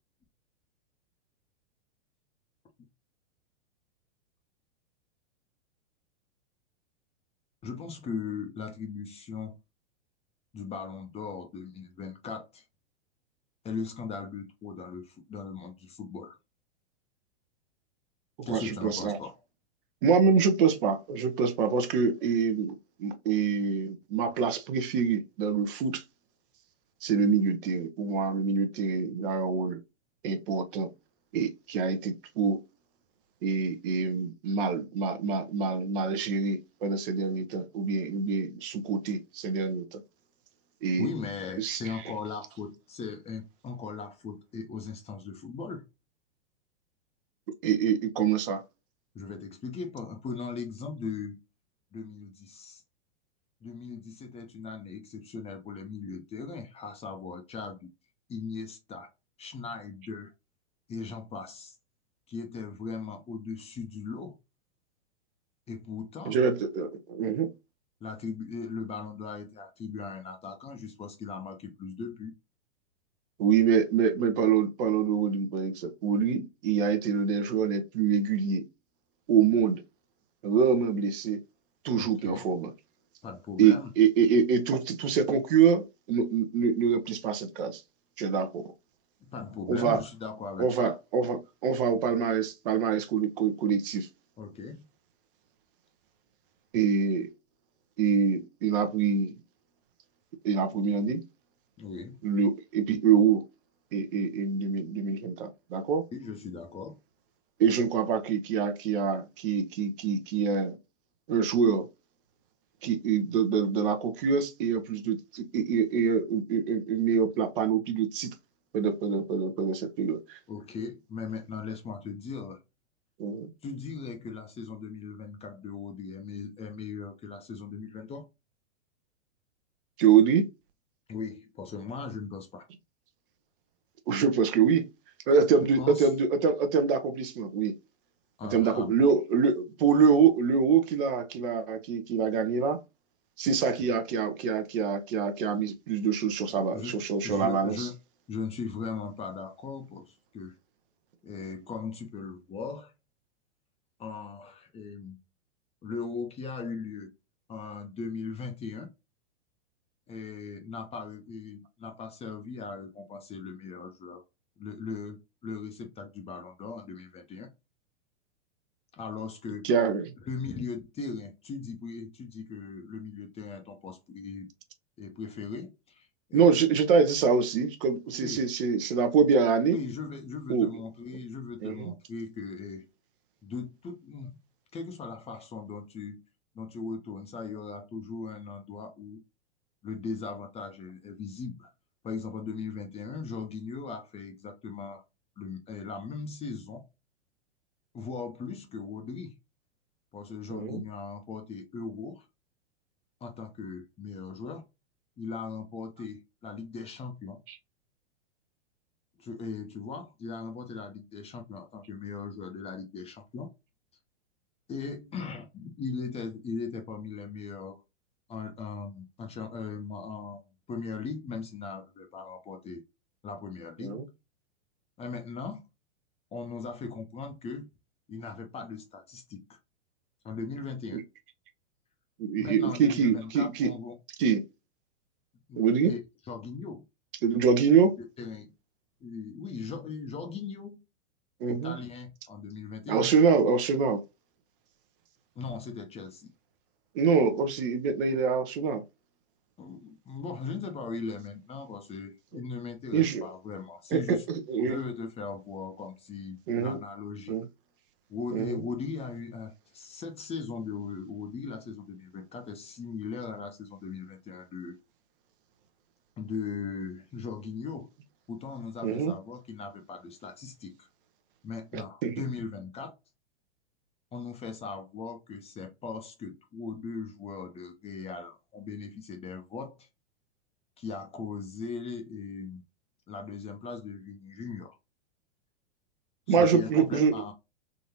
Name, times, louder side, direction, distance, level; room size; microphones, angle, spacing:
voice 1, 7.6-9.5 10.5-12.6 13.6-16.4 18.4-19.3 41.0-45.8 49.1-51.4 51.9-52.8 53.6-57.9 58.3-59.1 59.4-60.3 60.9-61.8 62.3-64.3 65.7-66.4 68.0-72.3 82.0-82.5 83.2-83.9 89.2-91.0 94.4-94.8 101.8-102.2 106.1-107.0 120.5-122.6 123.6-128.3 131.1-132.7 135.6-136.1 138.4-139.0 146.3-148.0 148.3-150.6 151.2-152.9 154.0-155.2 155.8-157.1 157.5-158.9 160.1-164.2 164.6-167.5 168.9-169.7 170.2-174.5 175.0-176.4 178.1-178.5 179.7-182.9 183.4-184.4 184.7-186.2 186.5-189.2 189.8-191.7 192.0-195.0 195.4-196.8 197.9-199.3 200.1-202.3 203.2-204.6 205.2-207.4 209.2-213.5 214.7-217.8 218.3-220.4 220.7-222.8 223.2-224.0 225.0-225.6 226.3-227.7 228.1-229.6 230.2-231.0 232.4-234.0 235.5-236.0 236.3-236.8 238.0-238.5 239.0-240.8 241.5-243.2 245.4-246.3 249.6-254.2 254.7-257.4 258.1-264.7 266.2-267.9 268.3-270.9 271.4-272.9 274.1-279.9 280.8-282.6 283.1-284.8 286.3-287.3, left 5 dB, 15° left, 0.7 m, -39 dB
voice 2, 18.5-19.2 20.0-22.7 23.0-26.0 27.0-29.8 30.2-30.9 31.3-32.6 33.4-40.0 40.8-41.1 41.6-41.8 47.6-48.6 66.2-67.5 73.4-78.6 79.3-79.8 80.4-81.4 81.8-82.7 83.6-87.8 88.2-88.6 89.7-90.0 90.6-94.1 96.7-97.3 98.0-99.3 100.4-101.2 102.2-103.4 103.9-106.1 107.6-110.8 111.3-111.9 112.8-118.3 118.7-120.4 123.2-123.5 130.0-130.5 134.1-134.9 135.3-137.7 138.5-142.8 143.4-147.9 169.6-170.1 176.3-179.8 180.5-180.7 181.1-181.2 181.6-181.9 200.5-200.8 223.8-224.0 230.9-231.0 232.2-233.7 234.2-234.4 235.6-235.9 237.2-237.9 241.4-241.7 242.9-244.0 246.9-248.8 252.9-253.3 253.9-254.8 256.5-256.8 257.3-257.4 258.3-258.6 268.8-269.1 271.7-272.2 286.3-287.1, right 6 dB, 50° right, 0.8 m, -25 dB
3.9 x 2.6 x 2.9 m
figure-of-eight pair, 105°, 35 cm